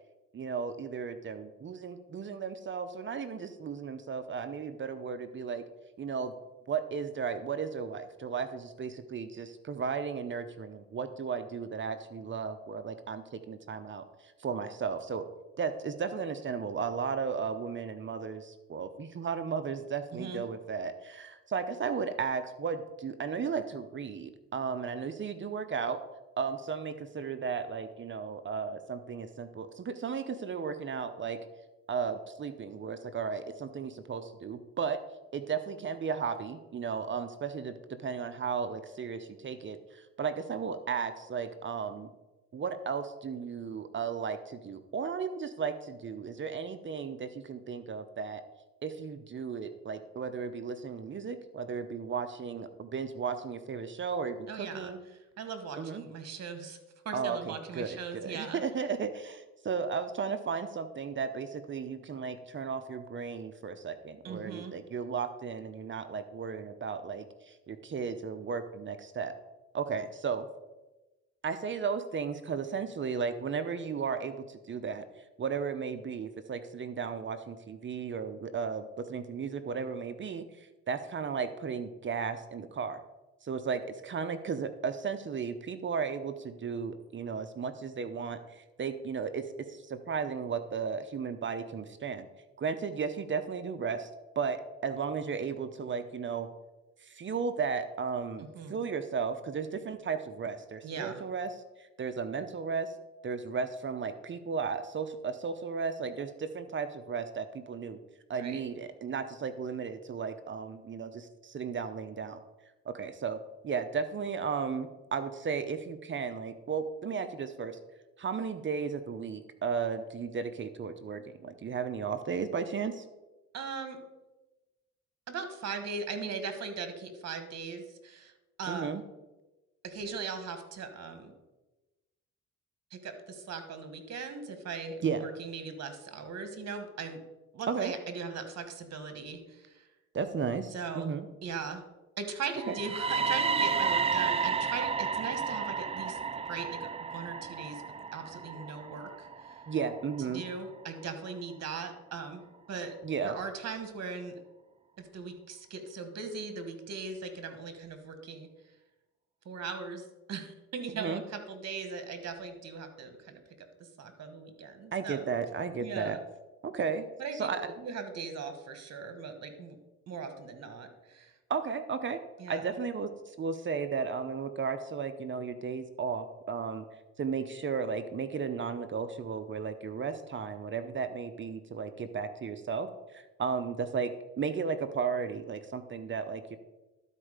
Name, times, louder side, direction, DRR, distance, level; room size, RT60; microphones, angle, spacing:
voice 1, 0.3-5.6 6.0-6.3 6.7-15.2 15.6-26.0 26.4-31.4 31.9-35.0 35.3-42.1 42.5-48.4 48.8-55.0 55.8-56.0 57.1-69.3 69.7-70.5 71.4-75.0 75.4-83.0 83.4-92.3 92.6-94.1 94.4-96.5 97.0-102.9 103.2-108.0 108.3-112.4 112.8-113.4 113.6-117.8 118.2-123.0 128.7-129.0 135.0-135.2 137.7-137.9 140.1-141.3 142.7-142.8 149.7-150.4 153.0-153.4 160.9-161.2 164.9-166.2 166.6-167.1 167.3-167.7 171.5-172.2 172.5-176.9 177.2-186.6, right 6 dB, 40° right, 10 dB, 0.7 m, -35 dB
voice 2, 20.1-20.4 54.5-54.9 55.4-56.8 57.0-58.6 64.2-64.7 98.4-98.8 100.8-101.2 108.3-108.6 123.5-124.0 125.3-128.3 128.6-128.9 129.8-131.3 132.9-137.2 137.5-139.9 140.7-141.1 141.4-141.8 142.2-147.8 148.1-149.6 150.3-152.4 152.7-153.0 153.2-154.4 155.0-158.5 159.4-163.7 164.0-165.2 165.8-166.2 167.2-169.7 170.1-171.3 172.4-172.7, right 5 dB, 60° right, 8 dB, 1.3 m, -39 dB
sound 1, 142.6-150.5, right 5 dB, 20° right, 0.3 m, -32 dB
12.0 x 4.5 x 5.0 m, 1.1 s
cardioid pair, 90°, 30 cm